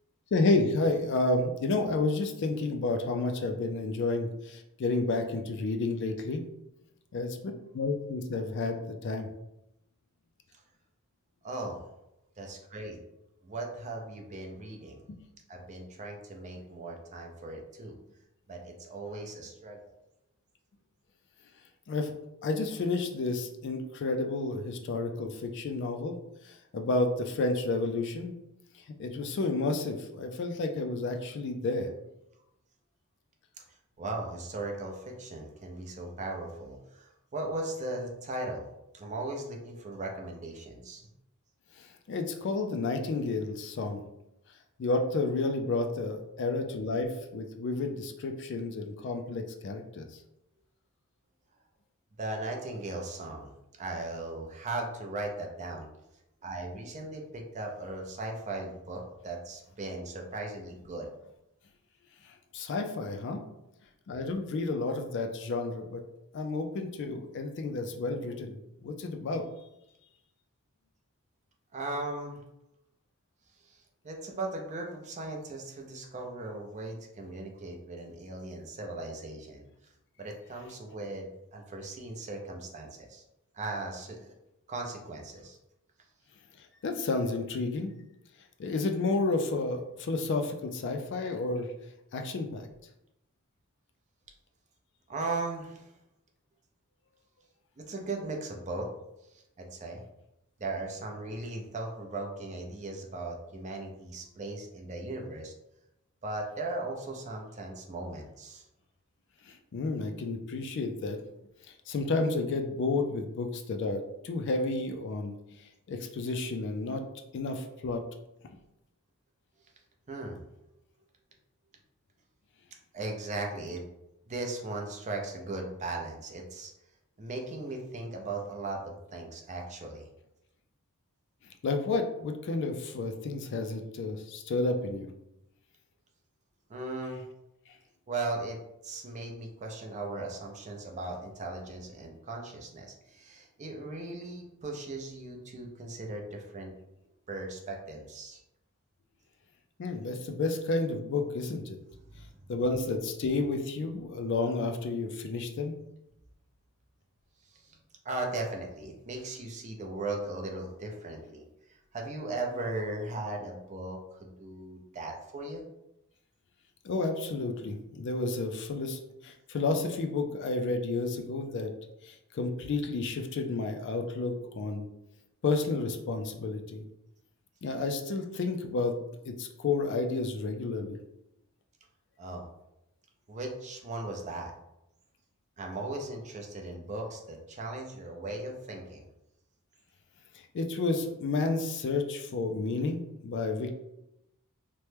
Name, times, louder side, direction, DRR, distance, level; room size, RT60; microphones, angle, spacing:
voice 1, 0.3-6.4 7.1-7.4 7.7-9.3 15.1-15.2 21.9-22.1 22.4-26.2 26.4-28.3 29.0-31.9 41.8-44.0 44.8-50.1 62.5-63.4 64.1-66.0 66.3-68.6 68.8-69.4 86.8-87.9 88.6-91.7 92.1-92.7 109.7-111.2 111.9-115.3 115.9-117.0 117.3-118.0 131.6-135.1 149.8-151.8 152.5-155.8 166.8-171.7 172.0-174.9 175.4-176.8 177.6-181.0 190.5-193.7, left 3 dB, 55° left, 4 dB, 0.3 m, -31 dB
voice 2, 11.4-11.8 12.4-13.0 13.4-15.0 15.5-18.0 18.5-19.9 34.0-38.7 38.9-41.1 52.2-55.9 56.4-61.1 71.7-72.4 73.6-79.6 80.2-83.2 83.5-84.3 84.7-85.6 95.1-95.9 97.8-98.9 99.3-100.0 100.6-105.5 106.2-108.6 120.1-120.4 122.9-123.8 124.3-126.7 127.2-130.1 136.7-137.2 138.1-138.6 138.8-146.7 147.3-148.4 152.4-152.6 157.5-157.8 158.0-161.4 161.7-165.6 182.2-182.4 183.3-184.5 185.6-189.0, right 2 dB, 30° right, 1 dB, 0.5 m, -38 dB
2.9 x 2.1 x 3.2 m, 0.86 s
head